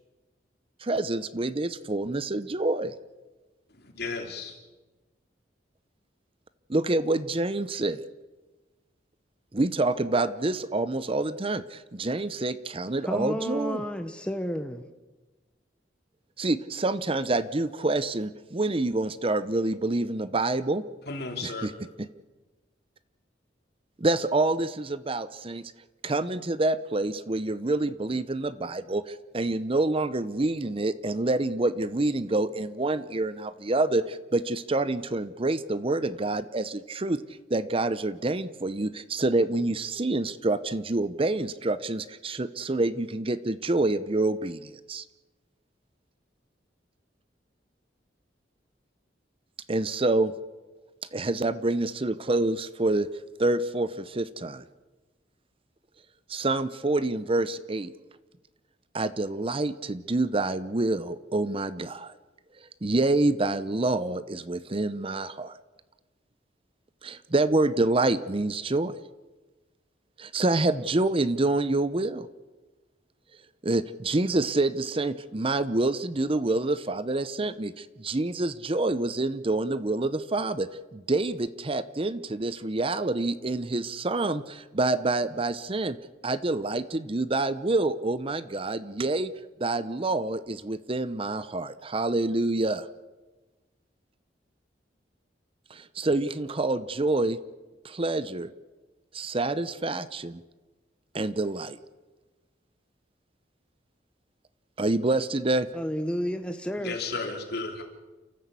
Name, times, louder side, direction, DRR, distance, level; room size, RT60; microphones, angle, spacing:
voice 1, 0.8-2.9 6.7-8.0 9.5-13.8 16.4-20.8 21.4-21.7 24.0-25.6 26.0-37.2 37.5-45.0 49.7-50.3 51.1-53.1 53.4-54.6 56.3-57.9 58.9-62.1 62.8-65.6 67.0-68.9 70.2-72.3 73.6-86.0 86.2-89.3 89.6-92.9 95.7-97.4 97.8-98.5 99.1-100.4 101.1-101.8 104.8-105.7, right 2 dB, 30° right, 14 dB, 0.7 m, -27 dB
voice 2, 3.7-4.6 21.1-21.7 106.8-107.8, left 3 dB, 60° left, 3 dB, 3.5 m, -34 dB
voice 3, 13.0-14.9 105.7-107.0, equal, 5° left, 7 dB, 1.0 m, -31 dB
29.5 x 14.0 x 8.3 m, 1.2 s
head